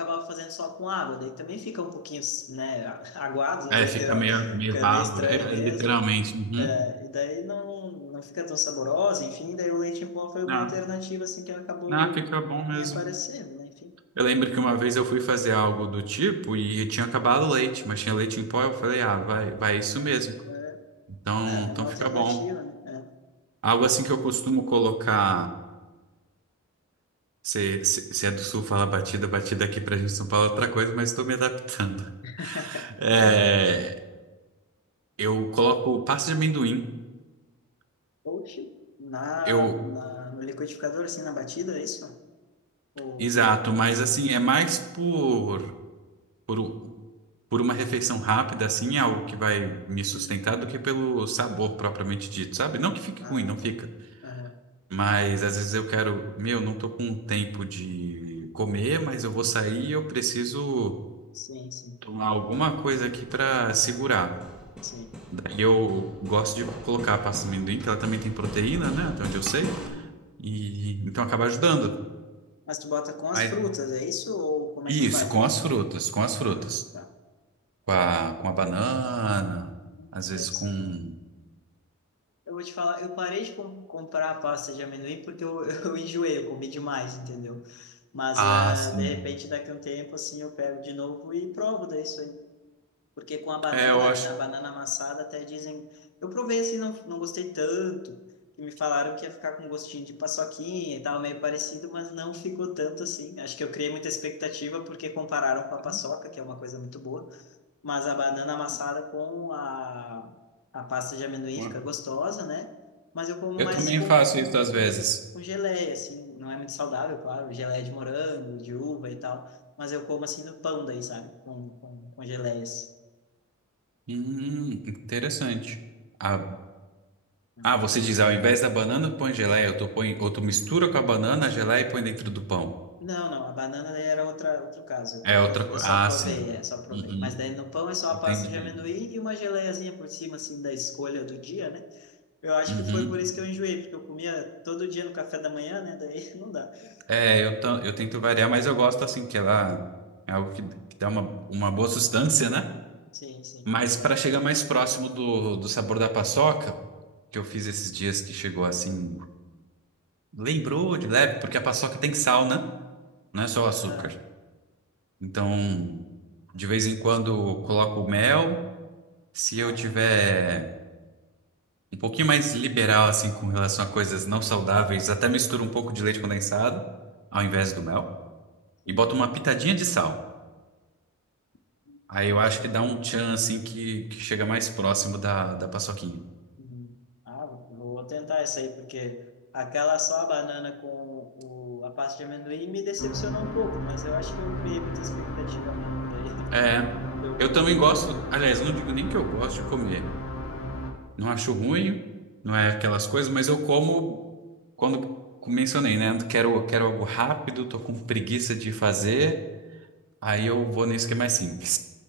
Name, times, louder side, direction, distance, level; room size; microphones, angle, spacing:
voice 1, 0.0-5.9 6.6-12.2 12.7-13.9 20.0-20.1 20.4-20.8 21.4-23.1 32.2-32.9 33.1-33.4 38.2-38.7 39.0-42.2 43.0-43.5 50.1-50.6 53.2-53.7 54.2-54.6 61.3-62.0 64.8-65.1 69.8-70.1 72.7-75.5 76.4-77.1 79.9-81.0 82.5-92.4 93.2-95.9 96.2-98.2 98.6-107.4 107.8-110.3 110.7-112.7 113.1-115.0 115.3-119.5 119.8-122.9 127.6-127.7 133.0-142.1 142.4-147.0 153.1-154.1 163.7-164.1 169.6-170.0 178.9-179.0 181.9-182.0 182.3-182.6 186.6-187.0 187.3-189.3 189.5-196.5 197.1-197.6, left 5 dB, 85° left, 0.7 m, -32 dB
voice 2, 3.7-6.7 10.5-10.7 11.9-13.0 14.2-20.3 21.3-22.4 23.6-25.5 27.4-32.1 32.4-33.9 35.2-36.8 39.5-39.7 43.2-45.7 46.5-46.7 47.5-53.9 54.9-60.9 62.0-64.3 65.3-70.0 70.4-71.9 73.3-73.5 74.9-76.8 77.9-79.7 80.1-81.1 88.4-89.1 93.7-94.3 111.6-111.7 113.6-115.2 124.1-125.8 126.2-126.5 127.6-132.7 135.2-136.4 136.9-137.3 138.3-138.5 142.7-143.1 147.1-149.8 150.3-150.7 151.0-152.7 153.7-156.7 157.3-159.2 160.3-162.6 163.3-164.1 165.2-166.0 166.5-168.6 169.3-170.7 172.0-176.8 177.3-178.1 178.9-180.1 182.1-186.2 196.5-196.9 197.4-200.0 201.2-202.0 202.4-204.2 204.8-205.0 205.4-209.4 210.2-211.8, right 4 dB, 75° right, 0.8 m, -25 dB
Hammer, 62.3-69.9, equal, 5° right, 1.1 m, -39 dB
sound 1, 193.0-200.9, equal, 65° left, 1.4 m, -33 dB
14.0 x 7.3 x 4.8 m
head